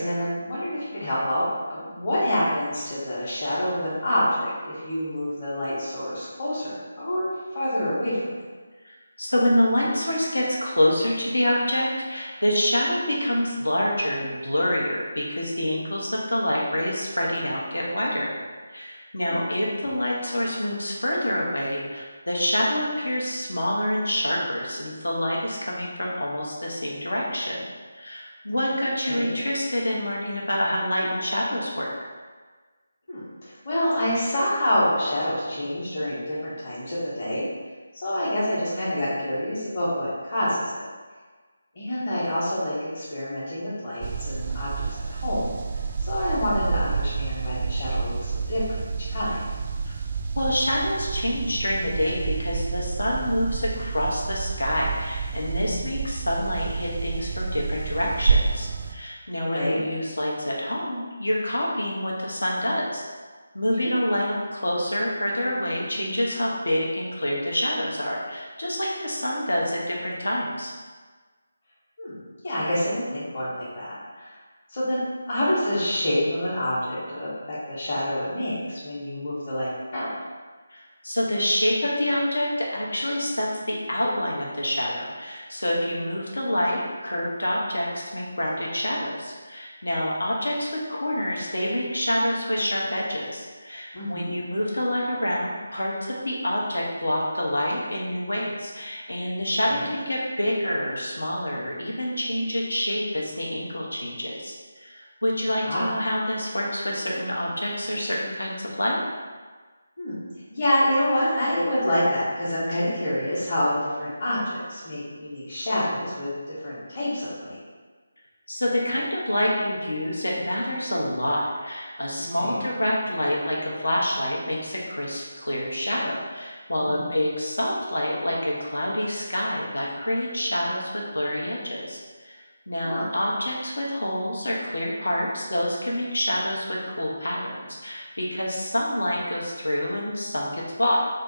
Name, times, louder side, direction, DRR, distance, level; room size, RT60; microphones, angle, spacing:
voice 1, 0.0-7.3 7.5-8.4 19.2-19.4 28.7-29.3 33.1-37.5 38.0-40.7 41.7-45.6 46.0-49.4 55.6-55.9 59.5-59.8 63.8-64.0 72.0-74.4 74.7-80.1 93.9-94.3 99.6-99.8 105.6-105.9 110.0-110.2 110.5-117.5 122.4-122.6 126.8-127.1 132.8-133.1, left 1 dB, 45° left, -11 dB, 1.2 m, -27 dB
voice 2, 8.8-18.3 18.7-27.7 27.9-31.9 49.9-50.0 50.4-63.0 63.5-70.7 80.7-109.0 118.5-141.0, left 1 dB, 85° left, -3 dB, 1.0 m, -27 dB
sound 1, 44.0-58.9, right 5 dB, 40° right, 0.3 m, -29 dB
3.3 x 2.6 x 4.1 m, 1.4 s
figure-of-eight pair, 160°, 0 cm